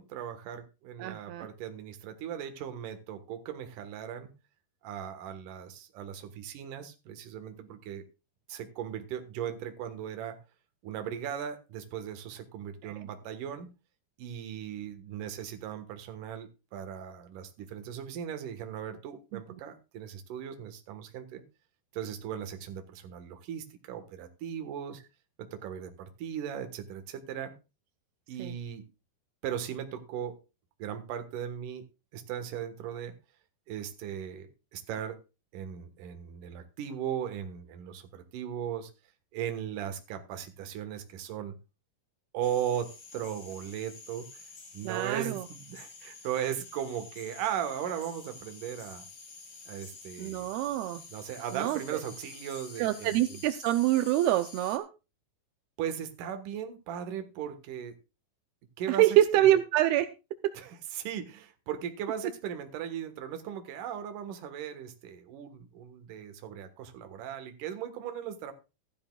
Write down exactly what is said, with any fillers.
trabajar en la Ajá. parte administrativa. De hecho, me tocó que me jalaran a a las a las oficinas, precisamente porque se convirtió yo entré cuando era una brigada, después de eso se convirtió en Okey. batallón y necesitaban personal para las diferentes oficinas, y dijeron: "A ver, tú, ven para Ujú. acá, tienes estudios, necesitamos gente". Entonces, estuve en la sección de personal logística, operativos, me tocaba ir de partida, etcétera, etcétera. Sí. Y pero sí me tocó gran parte de mi estancia dentro de, este, estar en en el activo, en en los operativos, en las capacitaciones que son otro boleto. No es Claro. no es como que: "Ah, ahora vamos a aprender a a, este, No, no sé, a dar no, primeros se auxilios pero en se en dice que en". son muy rudos, ¿no? Pues, está bien padre porque, ¿qué vas Ay, a está bien experimentar? padre. Sí, porque, ¿qué vas a experimentar allí dentro? No es como que: "Ah, ahora vamos a ver, este, un un de sobre acoso laboral", y que es muy común en los tra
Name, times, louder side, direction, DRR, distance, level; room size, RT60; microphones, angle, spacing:
voice 1, 0.0-4.3 4.8-8.0 8.5-10.4 10.8-13.7 14.2-21.4 21.9-25.0 25.4-27.5 28.3-28.9 29.4-30.4 30.8-31.9 32.1-33.1 33.7-35.2 35.5-38.9 39.3-41.5 42.3-44.3 44.7-49.0 49.7-50.6 51.1-53.4 55.8-58.0 58.8-59.1 59.4-59.6 60.5-68.5, right 9 dB, 60° right, 8 dB, 2.5 m, -38 dB
voice 2, 1.0-1.5 12.9-13.0 19.3-19.4 28.4-28.6 44.8-45.4 50.2-51.0 51.5-52.0 52.8-54.9 58.9-60.1, right 13 dB, 80° right, 9 dB, 2.3 m, -26 dB
sound 1, 42.4-54.8, left 4 dB, 40° left, 2.1 m, -49 dB
15.5 x 12.5 x 2.4 m, 0.29 s
omnidirectional pair, 5.2 m